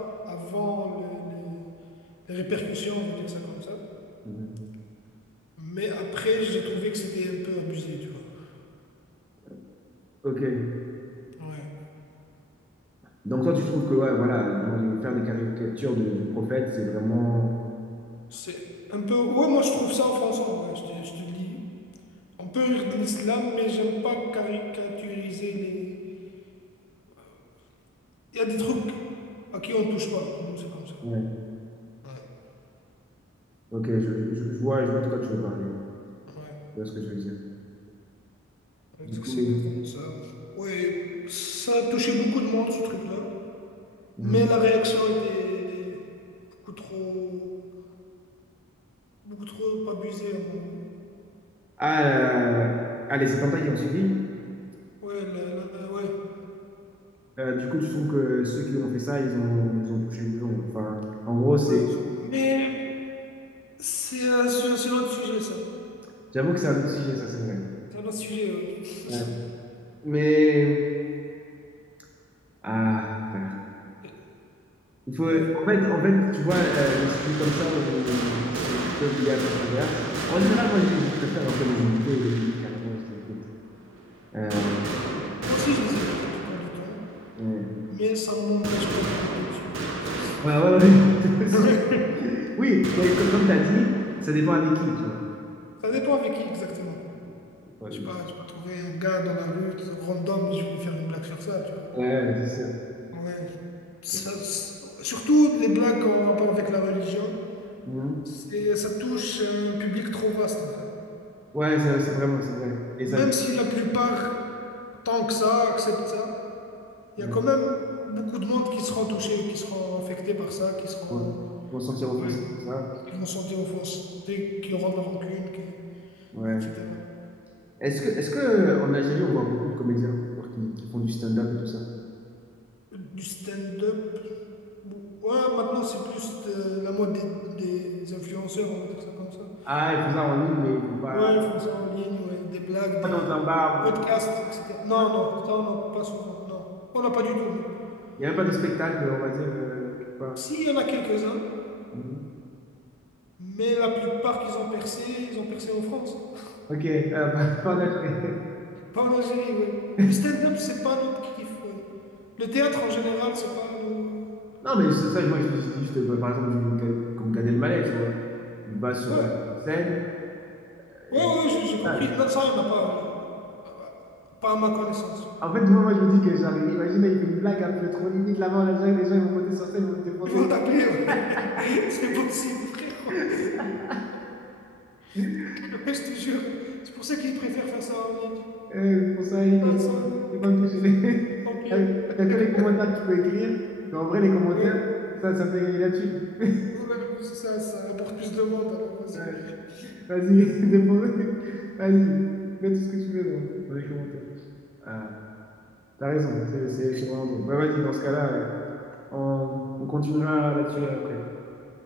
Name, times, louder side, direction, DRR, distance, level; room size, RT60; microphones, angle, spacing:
voice 1, 0.3-1.7 2.3-3.8 5.6-8.2 11.4-11.6 18.3-18.6 18.9-21.6 22.4-25.9 27.2-27.3 28.3-29.0 29.5-30.9 32.0-32.2 36.3-36.5 39.0-39.5 39.9-40.9 41.2-43.3 44.2-46.0 46.7-47.5 49.2-50.8 55.0-56.1 61.6-61.9 62.2-62.8 63.8-65.6 67.9-69.2 74.0-74.1 75.3-75.5 84.9-87.0 87.9-90.4 91.5-92.0 95.8-97.0 98.0-101.9 103.1-103.5 104.0-107.4 108.3-110.9 113.1-114.3 115.0-116.3 117.2-117.7 118.1-121.3 122.2-122.4 123.1-124.0 124.3-125.7 126.6-127.0 132.9-134.0 134.8-139.5 141.1-143.3 143.8-146.6 146.9-147.7 150.4-151.4 153.4-156.6 157.7-157.8 158.9-159.7 160.1-161.8 162.4-164.3 169.1-169.3 171.1-173.1 173.6-173.9 174.4-175.2 180.3-183.6 185.1-185.2 185.9-188.4 189.6-190.3 191.5-191.9 192.3-192.6 194.5-194.8 196.7-199.3 199.8-199.9, left 2 dB, 85° left, 3 dB, 0.8 m, -27 dB
voice 2, 4.2-4.6 10.2-10.7 13.2-17.5 31.0-31.3 33.7-35.7 36.7-37.4 39.0-39.7 44.2-44.4 51.8-52.7 53.1-54.2 57.4-61.0 61.3-61.8 66.3-67.6 69.1-69.4 70.0-70.9 72.6-73.6 75.1-80.0 80.3-83.4 84.3-84.9 87.4-87.7 90.4-91.7 92.2-93.9 94.2-95.2 97.8-98.1 101.9-102.7 104.1-104.2 107.9-108.2 111.5-113.2 117.2-117.4 121.1-121.4 121.7-122.4 122.7-122.9 126.3-126.7 127.8-131.9 139.7-141.4 143.0-143.9 148.2-150.4 151.9-152.3 156.7-158.4 160.0-160.2 164.6-168.1 168.7-169.2 169.7-170.0 170.9-171.3 171.8-172.1 175.4-180.4 181.1-181.7 182.1-182.2 183.1-183.3 183.6-184.0 185.1-185.7 188.7-189.8 190.3-191.9 192.2-193.6 193.9-194.8 195.2-196.7 199.1-199.4 199.8-202.2 202.6-204.2 204.8-205.2 206.0-208.5 209.1-211.2, left 1 dB, 5° right, 0 dB, 0.6 m, -24 dB
sound 1, 75.9-76.0 76.3-94.6, right 2 dB, 60° right, 0.8 m, -32 dB
7.6 x 6.2 x 5.2 m, 2.7 s
head